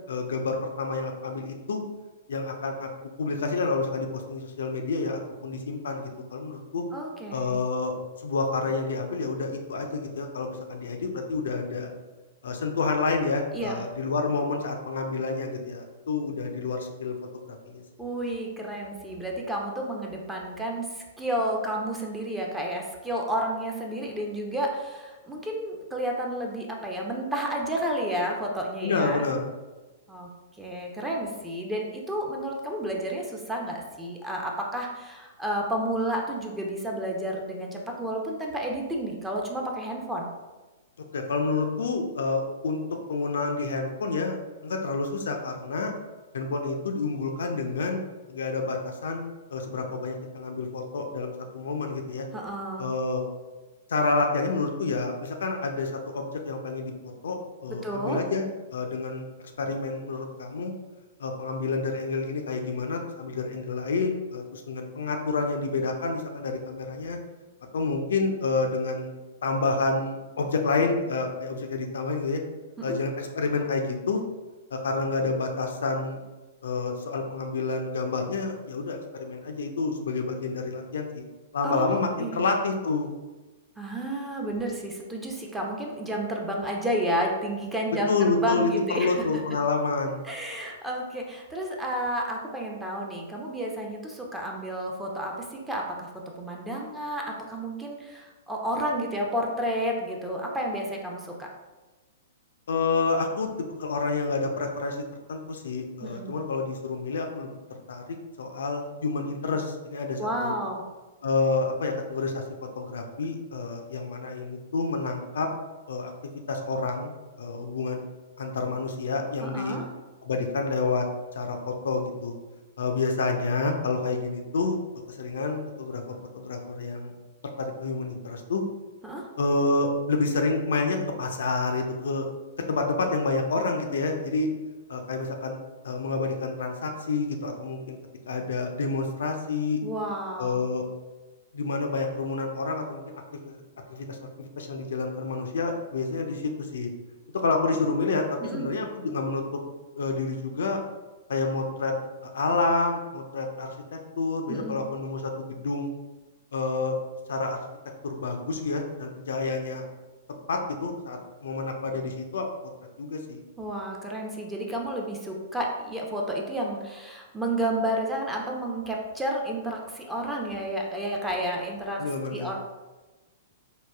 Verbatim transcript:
eee, gambar pertama yang aku ambil itu, yang akan aku publikasikan kalau misalkan di-posting di sosial media ya, ataupun disimpan gitu. Kalau menurutku, Oke. eee, sebuah karya yang diambil, ya udah itu aja gitu ya, kalau misalkan diedit berarti udah ada, eee, sentuhan lain ya, eee, Iya. di luar momen saat pengambilannya gitu ya, itu udah di luar skill fotografinya sih. Wih, keren sih. Berarti kamu tuh mengedepankan skill kamu sendiri ya, Kak, ya, skill orangnya sendiri dan juga mungkin kelihatan lebih, apa ya, mentah aja kali ya fotonya ya? Benar benar. Oke, keren sih. Dan itu menurut kamu belajarnya susah nggak sih? Eee, apakah, eee, pemula tuh juga bisa belajar dengan cepat walaupun tanpa editing nih, kalau cuma pakai handphone? Oke, kalau menurutku, eee, untuk penggunaan di handphone ya, enggak terlalu susah karena handphone itu diunggulkan dengan nggak ada batasan, eee, seberapa banyak kita ngambil foto dalam satu momen gitu ya. Heeh. Eee, cara latihannya menurutku ya, misalkan ada satu objek yang pengen difoto, eee, ambil Betul. aja, eee, dengan eksperimen menurut kamu, eee, pengambilan dari angle ini kayak gimana, terus ambil dari angle lain, eee, terus dengan pengaturan yang dibedakan misalkan dari kameranya, atau mungkin, eee, dengan tambahan objek lain, eee, kayak objeknya ditambahin gitu ya, eee, Mhm. jangan eksperimen kayak gitu, eee, karena nggak ada batasan, eee, soal pengambilan gambarnya, ya udah eksperimen aja, itu sebagai bagian dari latihan sih. Lama-lama makin Oke. terlatih tuh. Ah, bener sih, setuju sih, Kak. Mungkin jam terbang aja ya, tinggikan jam Betul betul, terbang itu gitu ya. perlu tuh pengalaman. Oke, terus, eee, aku pengen tahu nih, kamu biasanya tuh suka ambil foto apa sih, Kak? Apakah foto pemandangan, ataukah mungkin o orang gitu ya, portrait gitu, apa yang biasanya kamu suka? Eee, aku tipikal orang yang nggak ada preferensi tertentu sih, eee, cuman Mhm. kalau disuruh milih aku lebih tertarik soal human interest. Ini ada satu, Wow. eee, apa ya, kategorisasi fotografi, eee, yang mana ini tuh menangkap, eee, aktivitas orang, eee, hubungan antar manusia yang Heeh. diabadikan lewat cara foto gitu. Eee, biasanya kalau kayak gini tuh, eee, keseringan fotografer-fotografer yang tertarik ke human interest tuh, Heeh. eee, lebih sering mainnya ke pasar itu, ke ke tempat-tempat yang banyak orang gitu ya. Jadi, eee, kayak misalkan, eee, mengabadikan transaksi gitu, atau mungkin ketika ada demonstrasi, Wow. eee, di mana banyak kerumunan orang atau mungkin aktivi aktivitas-aktivitas yang dijalankan manusia, biasanya di situ sih. Itu kalau aku disuruh milih ya, tapi sebenarnya Mhm. aku juga menutup, eee, diri juga kayak motret, eee, alam, motret arsitektur. Biasanya kalau aku Mhm. nemu satu gedung, eee, secara arsitektur bagus ya, dan pencahayaannya tepat gitu, saat momen aku ada di situ, aku potret juga sih. Wah, keren sih. Jadi kamu lebih suka ya foto itu yang menggambarkan atau meng-capture interaksi orang ya ya ya, Kak, ya, Bener interaksi bener. or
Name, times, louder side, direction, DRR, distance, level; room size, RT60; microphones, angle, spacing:
voice 1, 0.1-1.8 2.3-2.9 3.2-6.8 7.3-7.9 8.2-11.9 12.4-17.8 28.8-29.4 41.1-42.8 43.1-44.4 44.6-45.9 46.3-48.0 48.3-52.3 52.8-53.2 53.9-56.9 57.2-57.4 57.6-58.5 58.7-59.3 59.6-60.7 61.2-67.2 67.7-69.1 69.4-72.4 72.8-74.2 74.7-76.2 76.6-81.2 81.5-83.1 88.1-90.2 102.7-103.5 103.8-105.0 105.3-108.0 108.4-110.6 111.2-112.4 112.7-115.5 115.9-116.1 116.5-118.0 118.4-119.8 120.2-121.1 121.3-122.4 122.8-124.8 125.1-127.1 127.6-128.6 129.4-132.3 132.7-134.5 134.9-135.6 135.8-138.0 138.3-139.8 140.4-140.8 141.5-143.1 143.4-143.6 143.9-146.9 147.3-149.6 150.0-150.8 151.3-151.9 152.2-155.9 156.5-157.0 157.3-157.6 158.0-159.8 160.5-162.5 163.0-163.4 172.0-172.5, left 3 dB, 65° left, 3 dB, 0.4 m, -28 dB
voice 2, 6.9-7.6 13.5-13.8 18.0-29.2 30.1-30.3 30.6-40.3 52.3-52.9 57.8-58.2 72.8-73.0 81.6-82.4 83.8-89.2 90.2-96.1 96.4-101.5 106.0-106.4 110.2-110.8 119.4-119.8 129.0-129.3 139.8-140.6 148.4-148.7 154.5-154.8 163.6-172.6, right 1 dB, 10° right, -1 dB, 0.6 m, -31 dB
4.8 x 2.2 x 2.3 m, 1.2 s
figure-of-eight pair, 110°, 0 cm